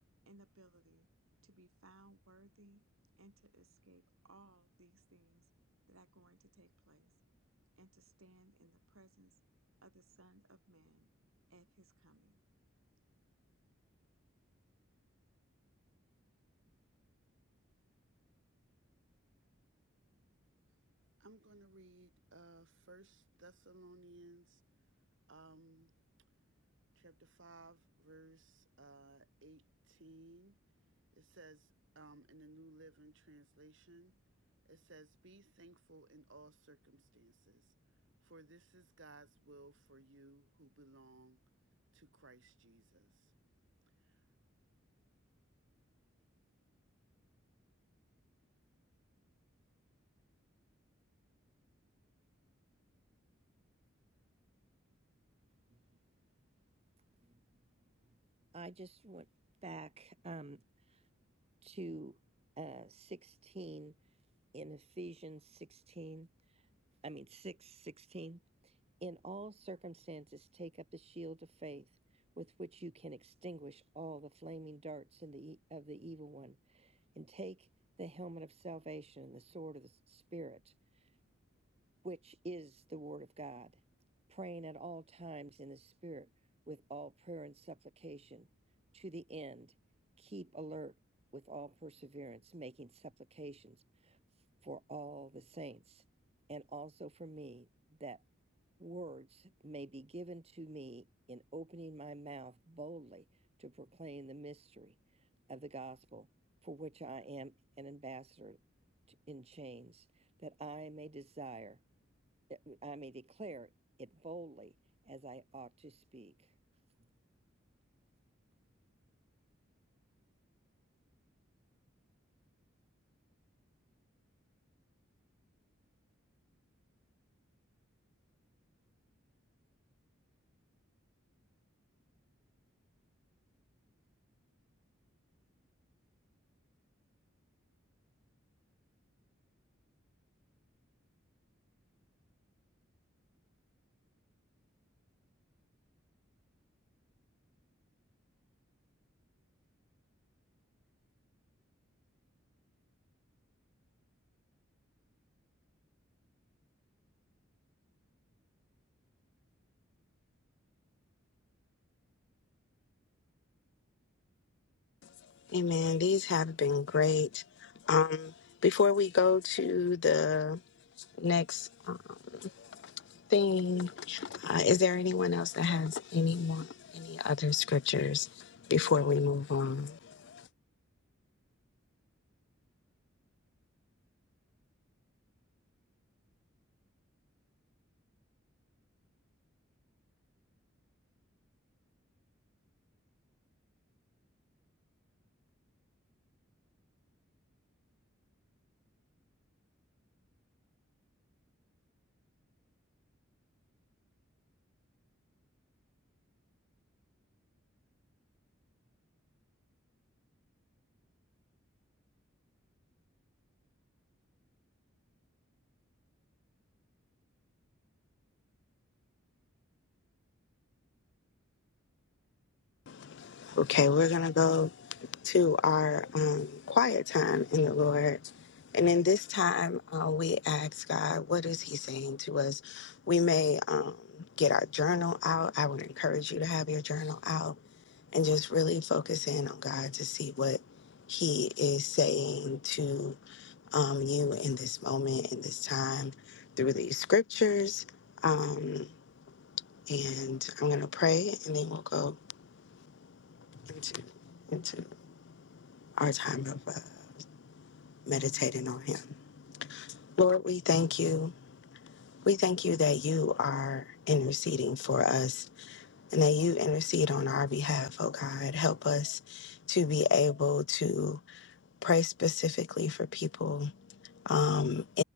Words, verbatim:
inability to be found worthy and to escape all these things that are going to take place, and to stand in the presence of the Son of Man at his coming. I'm going to read uh, First Thessalonians um, chapter five, verse uh, eighteen. It says, um, in the New Living Translation, it says, "Be thankful in all circumstances, for this is God's will for you who belong to Christ Jesus." I just went back um, to uh, sixteen in Ephesians sixteen. I mean six sixteen. "In all circumstances, take up the shield of faith, with which you can extinguish all the flaming darts in the of the evil one, and take the helmet of salvation and the sword of the Spirit, which is the word of God, praying at all times in the Spirit with all prayer and supplication. To the end, keep alert with all perseverance, making supplications for all the saints, and also for me, that words may be given to me in opening my mouth boldly to proclaim the mystery of the gospel, for which I am an ambassador in chains, that I may desire, I may declare it boldly as I ought to speak." Amen. These have been great. Um, before we go to the next um, thing, uh, is there anyone else that has any more, any other scriptures before we move on? Okay, we're going to go to our um, quiet time in the Lord. And in this time, uh, we ask God, what is he saying to us? We may um, get our journal out. I would encourage you to have your journal out and just really focus in on God to see what he is saying to um, you in this moment, in this time, through these scriptures. Um, and I'm going to pray, and then we'll go into into our time of uh, meditating on him. Lord, we thank you. We thank you that you are interceding for us and that you intercede on our behalf, oh God. Help us to be able to pray specifically for people um,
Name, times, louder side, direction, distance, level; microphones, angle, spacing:
voice 1, 0.3-1.1 1.4-2.9 3.2-5.5 5.9-7.1 7.8-9.4 9.8-11.1 11.5-12.4, right 2 dB, 80° right, 6.3 m, -63 dB
voice 2, 21.2-24.6 25.3-26.0 26.9-30.6 31.1-34.2 34.6-37.7 38.2-41.4 41.9-43.3 44.0-44.2, right 2 dB, 60° right, 2.6 m, -59 dB
voice 3, 58.5-59.3 59.6-60.6 60.9-61.0 61.6-62.2 62.6-63.9 64.5-66.3 66.5-66.6 67.0-77.7 78.0-81.1 82.0-83.7 84.3-86.3 86.7-88.5 88.9-89.7 90.2-90.9 91.3-94.2 94.6-96.0 96.5-97.7 98.0-98.2 98.8-103.2 103.6-106.3 106.6-108.6 109.1-111.8 112.5-113.7 114.0-114.7 115.0-116.5, right 2 dB, 30° right, 1.0 m, -48 dB
voice 4, 165.0-170.6 171.0-180.5 222.9-275.0, left 6 dB, 55° left, 0.4 m, -30 dB
head